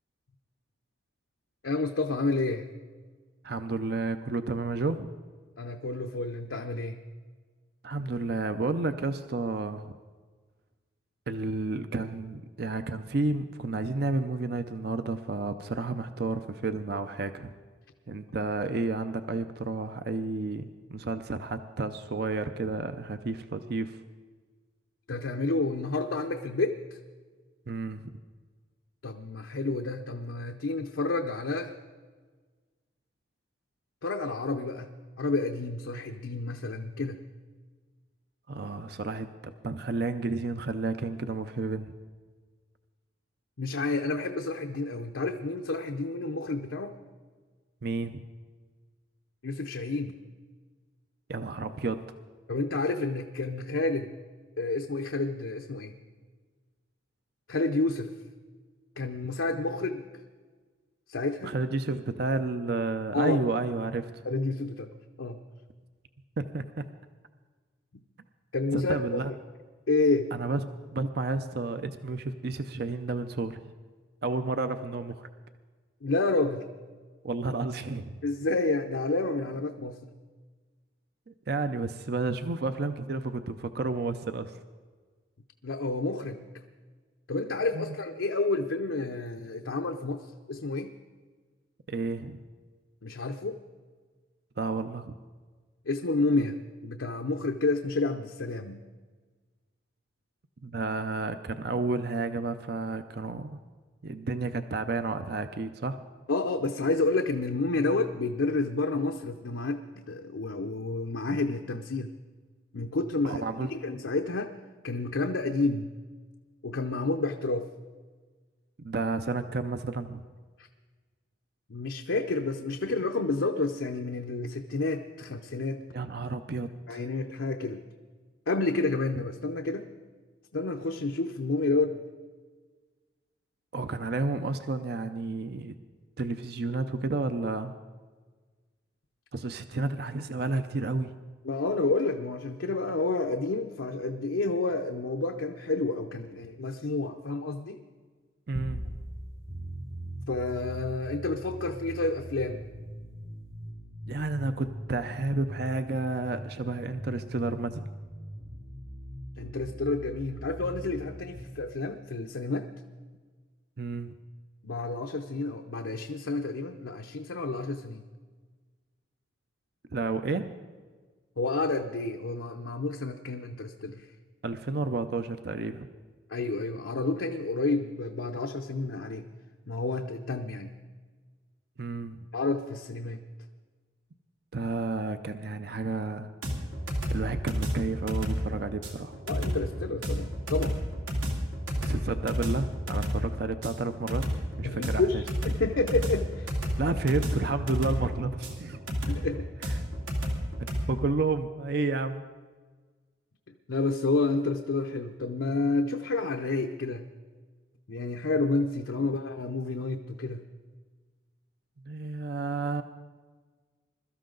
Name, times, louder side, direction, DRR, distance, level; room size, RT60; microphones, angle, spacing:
voice 1, 1.6-2.7 5.6-7.0 25.1-26.8 29.0-31.7 34.0-34.9 35.2-37.2 43.6-46.9 49.4-50.2 52.5-54.1 54.6-55.9 57.5-58.1 59.0-60.0 61.1-61.5 63.1-63.4 64.2-65.4 68.5-69.2 69.9-70.3 76.0-76.7 78.2-80.0 85.6-86.4 87.3-90.9 93.0-93.6 95.9-96.6 96.8-98.8 106.3-112.1 112.7-113.4 113.7-114.5 114.8-115.9 116.6-117.7 120.6-120.7 121.7-125.8 126.9-127.8 128.5-129.9 130.5-132.0 141.4-147.8 150.3-152.6 159.4-162.7 164.6-168.0 171.4-174.1 176.3-179.3 179.7-180.7 182.3-183.2 189.3-190.8 194.6-196.5 199.1-199.5 203.7-207.0 207.9-210.4, left 3 dB, 80° left, 4 dB, 0.7 m, -30 dB
voice 2, 3.4-5.1 7.8-9.9 11.3-17.5 18.1-24.0 27.7-28.1 38.5-41.9 47.8-48.2 51.3-52.0 61.4-64.2 66.4-66.6 68.7-69.3 70.3-70.6 70.9-73.6 74.2-75.3 77.2-78.2 81.3-84.5 87.7-87.9 91.9-92.4 94.6-95.2 100.6-103.6 104.0-106.0 113.2-113.7 118.8-120.2 125.9-127.0 133.7-135.7 136.2-137.7 139.3-141.1 148.5-148.8 154.1-157.9 163.8-164.1 169.9-170.5 174.4-175.9 181.8-182.2 184.5-186.3 187.1-189.2 191.8-194.2 194.6-195.2 196.8-198.8 200.9-202.2 211.9-212.8, right 3 dB, 55° right, 10 dB, 0.6 m, -31 dB
sound 1, 148.5-151.0, equal, 35° right, 1.3 m, -40 dB
sound 2, 149.5-161.4, right 1 dB, 70° right, 4.5 m, -41 dB
sound 3, 186.4-200.8, equal, 85° right, 2.7 m, -31 dB
21.5 x 13.0 x 3.9 m, 1.4 s
head